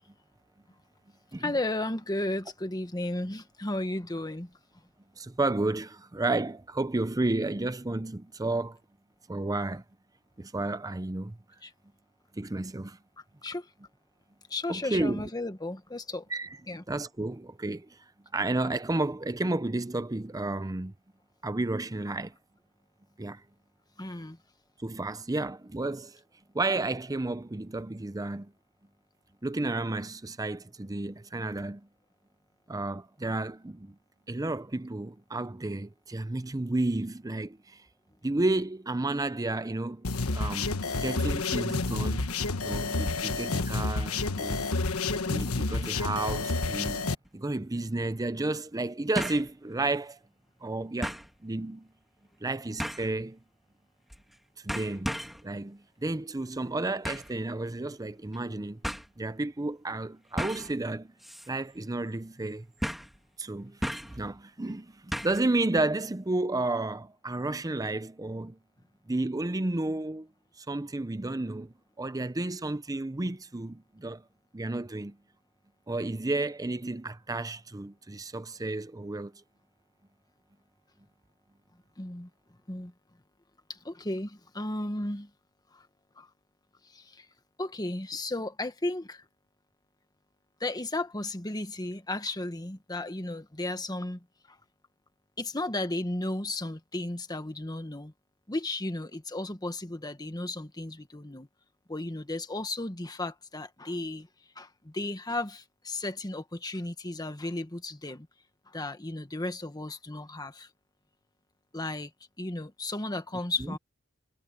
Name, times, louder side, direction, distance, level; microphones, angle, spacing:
voice 1, 1.4-4.5 11.6-11.7 13.4-13.7 14.5-16.3 16.7-16.8 24.0-24.4 82.0-82.3 82.7-82.9 83.7-85.3 85.7-85.9 86.2-86.3 86.9-87.3 87.6-89.2 90.6-94.6 95.4-98.1 98.5-101.5 101.9-104.3 104.5-108.3 108.7-110.7 111.7-112.1 112.4-113.8, left 2 dB, 20° left, 1.4 m, -34 dB
voice 2, 5.2-8.8 9.3-9.8 10.4-11.4 12.3-13.0 14.7-15.2 16.3-16.5 16.9-18.0 18.3-20.9 21.4-22.3 23.2-23.4 24.8-26.2 26.5-28.5 29.4-31.9 32.7-34.0 34.3-37.8 38.2-40.0 40.3-40.7 41.0-42.4 42.6-44.7 45.2-47.1 47.3-50.2 50.6-51.9 52.4-53.4 54.6-55.1 55.4-58.8 59.2-61.1 61.5-62.7 63.4-63.8 64.1-68.6 69.1-70.3 70.6-74.2 74.5-75.2 75.9-79.3 113.7-113.8, right 2 dB, 15° right, 0.6 m, -32 dB
sound 1, 40.0-47.1, left 3 dB, 80° left, 1.3 m, -29 dB
sound 2, 47.2-47.3 49.2-49.5 49.9-50.0 51.0-51.3 52.8-53.1 54.1-54.3 54.7-55.4 57.0-57.4 58.3-58.4 58.8-59.1 60.4-60.7 61.2-61.5 61.7-61.8 62.8-63.2 63.8-64.2 65.1-65.5 65.8-65.9, equal, ahead, 2.5 m, -34 dB
head